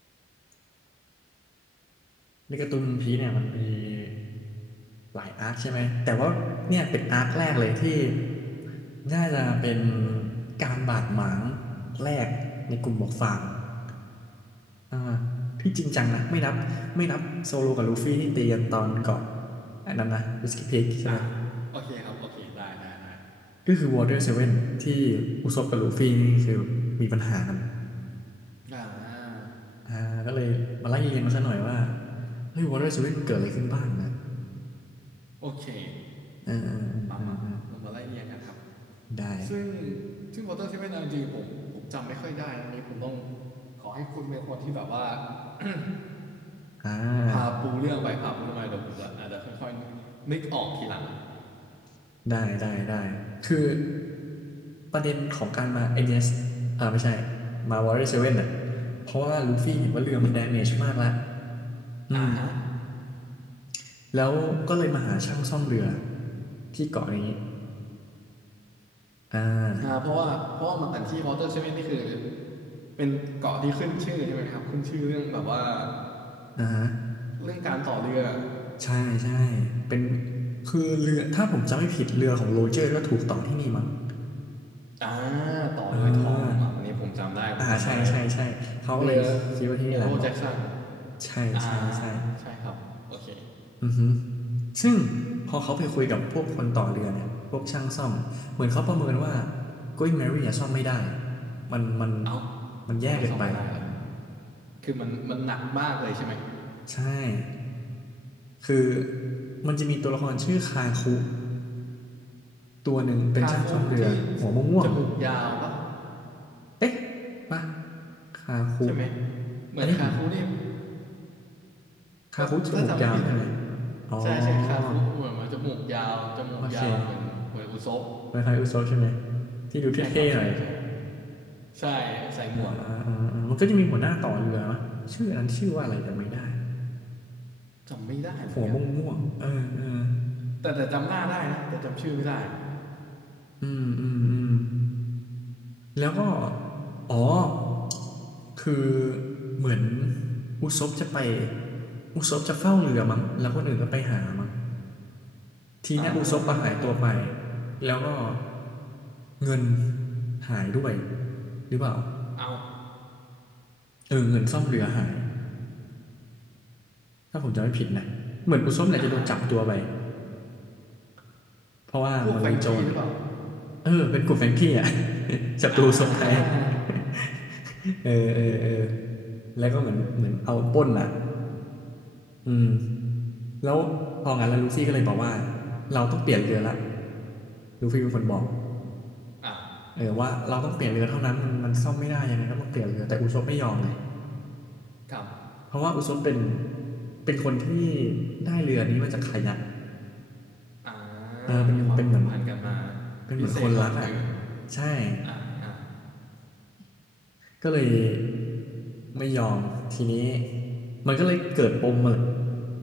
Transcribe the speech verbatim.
ในการ์ตูนพีเนี่ยมันมีหลายอาร์คใช่ไหมแต่ว่าเนี่ยเป็นอาร์คแรกเลยที่น่าจะเป็นการบาดหมางแรกในกลุ่มหมวกฟางอ่าที่จริงจังนะไม่นับไม่นับโซโลกับลูฟี่ที่ตีกันตอนเกาะอันนั้นนะวิสกี้เพกใช่อ่ะไหมโอเคครับโอเคได้ได้ได้ก็คือ Water Seven ที่อุซบกับลูฟี่นี่คือมีปัญหากันอ่าอ่าก็เลยมาไล่เรียนมาซะหน่อยว่าเฮ้ย Water Seven มันเกิดอะไรขึ้นบ้างนะโอเคเออเออมามาเออเออเรามาไล่เรียงกันครับได้ซึ่งซึ่งวอเตอร์เซเว่นจริงๆผมผมจำไม่ค่อยได้อันนี้ผมต้องขอให้คุณเป็นคนที่แบบว่า อ่พาาปูเรื่องไปพาปูเรื่องไปเดี๋ยวผมจะอาจจะค่อยๆนึกออกทีหลังได้ได้ได้คือประเด็นของการมา เอ็น เอส อ่าไม่ใช่มา Warrior Seven อ่ะเพราะว่าลูฟี่เห็นว่าเรือมัน damage มากแล้วอือ่ามฮะแล้วก็เลยมาหาช่างซ่อมเรือที่เกาะนี้อ่อ่าาเพราะว่าเพราะว่ามันแต่ที่วอเตอร์เซเว่นนี่คือเป็นเกาะที่ขึ้นชื่อใช่ไหมครับขึ้นชื่อเรื่องแบบว่าอ่าฮะเรื่องการต่อเรือใช่ใช่เป็นคือเรือถ้าผมจำไม่ผิดเรือของโรเจอร์ก็ถูกต่อที่นี่มั้งอ่าต่ออ่โดยทอมาอ่ะอันนี้ผมจำได้ผมอ่าจำใช่ได้ใช่ใช่เขาก็เลยเรือคิดว่าที่นี่แหละโรเหมาะแจ็คสันใช่อ่าใช่ใช่ใช่ครับโอเคอือฮึซึ่งพอเขาไปคุยกับพวกคนต่อเรือเนี่ยพวกช่างซ่อมเหมือนเขาประเมินว่า Going Merry อะซ่อมไม่ได้มันมันเอ้ามันแย่ทำไมเกินไปซ่อมไม่ได้ล่ะคือมันมันหนักมากเลยใช่ไหมใช่คือมันจะมีตัวละครชื่อคาคุตัวหนึ่งเป็นคาช่างซ่คุอมเรือที่หัวม่วงจมูกยาวปะๆเอ๊ะปะคาคุใช่ไหมเหมือนอันนี้ผมคาคุนี่คาก็คุจถ้ามูกจำไม่ผิด ยาวใช่ไหมอ๋อใช่ใช่คาคุเหมือนมันจมูกยาวจมูโอกเคยาวเหมือนเหมือนอุซบคล้ายๆอุซบใช่ไหมที่ดูใช่คเท่รับๆหน่อย ใช่ใช่ใช่ใส่หมอ่าวกอ่าอ่ามันก็จะมีหัวหน้าต่อเรือนะชื่ออันนั้นชื่อว่าอะไรจำไม่ได้จำไม่ได้เหมือหัวนกันม่วงๆเออเออแต่แต่จำหน้าได้นะแต่จำชื่อไม่ได้อืมอืมอืมแล้วก็อ๋อคือเหมือนอุซบจะไปอุซบจะเฝ้าเรือมั้งแล้วคนอื่นก็ไปหามั้งทีอ่นี้อุซบก็หายตัวไปแล้วก็เงินหายด้วยหรือเปล่าเอาเออเงินซ่อมเรือหายถ้าผมจำไม่ผิดนะเหมือนอุซบเนี่ยจะโดนจับตัวไปเพราะว่าพวกแฟงมันมีโจรกี้หรือเปล่าเออเป็นกลุ่มแฟรงกี้อ่ะจับอ่ตัวอุซบไป าเออเออเออแล้วก็เหมือนเหมือนเอาปล้นอ่ะอืมแล้วพองั้นแล้วลูฟี่ก็เลยบอกว่าเราต้องเปลี่ยนเรือละลูฟี่เป็นคนบอกอ่ะเออว่าเราต้องเปลี่ยนเรือเท่านั้นมันมันซ่อมไม่ได้ยังไงก็ต้องเปลี่ยนเรือแต่อุซบไม่ยอมเลยครับเพราะว่าอุซบเป็นเป็นคนที่ได้เรือนี้มาจากใครนะอ่าเออเป็นมีความเป็นเหมือนผูกพันกันมาเป็นเหพิมือนเศคษนกว่ารักอ่ะคนอื่นใช่อ่าอ่าก็เลยไม่ยอมทีนี้มันก็เลยเกิดปมมา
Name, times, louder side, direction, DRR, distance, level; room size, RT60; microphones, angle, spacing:
voice 1, 2.5-4.2 5.1-6.4 6.7-8.2 9.0-11.6 12.0-12.4 12.7-13.6 14.9-15.3 15.6-19.2 19.9-21.3 23.7-26.7 27.0-27.7 29.9-32.0 32.5-34.1 36.5-37.7 39.1-39.5 46.8-47.4 52.3-53.9 54.9-56.4 56.8-57.3 57.6-58.5 59.1-61.2 62.1-62.4 63.7-63.8 64.1-66.0 66.7-67.4 69.3-69.8 76.6-77.0 78.8-80.2 80.6-84.0 85.9-86.7 87.6-89.3 89.6-90.3 91.2-92.3 93.8-94.3 94.7-97.3 97.5-99.6 100.0-101.2 101.7-102.3 102.9-104.0 106.9-107.5 108.6-109.1 109.6-111.3 112.8-115.0 116.8-117.0 117.5-117.7 118.4-119.0 119.8-120.2 122.3-123.5 124.1-125.1 126.6-127.1 128.3-129.2 129.7-130.6 132.5-136.6 138.6-140.3 143.6-144.7 146.0-146.6 147.1-147.6 148.6-149.2 149.6-150.2 150.6-151.5 152.1-154.6 155.8-157.3 157.8-158.4 159.4-159.9 160.4-161.0 161.7-162.1 164.1-165.3 167.3-168.1 168.5-169.9 171.9-172.9 173.8-175.0 175.3-176.5 176.9-179.0 179.6-181.1 182.5-182.9 183.6-183.9 184.2-185.5 185.9-186.8 187.8-188.5 190.0-193.9 195.7-196.6 197.3-199.6 201.5-202.4 203.3-204.1 204.7-205.2 207.6-208.2 209.1-210.4 211.0-212.2, left 1 dB, 25° left, 4 dB, 0.9 m, -25 dB
voice 2, 21.7-23.2 28.7-29.5 35.4-35.9 37.1-37.4 37.7-38.6 39.4-40.0 40.3-43.2 43.8-45.2 45.6-45.9 47.3-49.9 50.3-51.1 62.1-62.5 69.8-72.2 73.0-75.9 77.4-78.5 85.0-88.1 88.9-89.4 89.9-90.7 91.5-92.8 93.1-93.4 102.3-102.4 103.0-103.8 104.8-106.4 113.3-114.3 114.8-115.8 118.9-119.1 119.7-120.5 122.4-123.3 124.2-128.1 130.0-130.8 131.7-132.7 137.9-138.8 140.6-142.5 155.9-157.0 162.4-162.6 169.0-169.3 172.2-173.1 175.7-176.7 189.4-189.7 195.1-195.3 200.8-203.0 203.4-204.3 205.2-205.9, right 1 dB, 50° right, 1 dB, 1.6 m, -31 dB
20.0 x 20.0 x 3.2 m, 2.7 s
head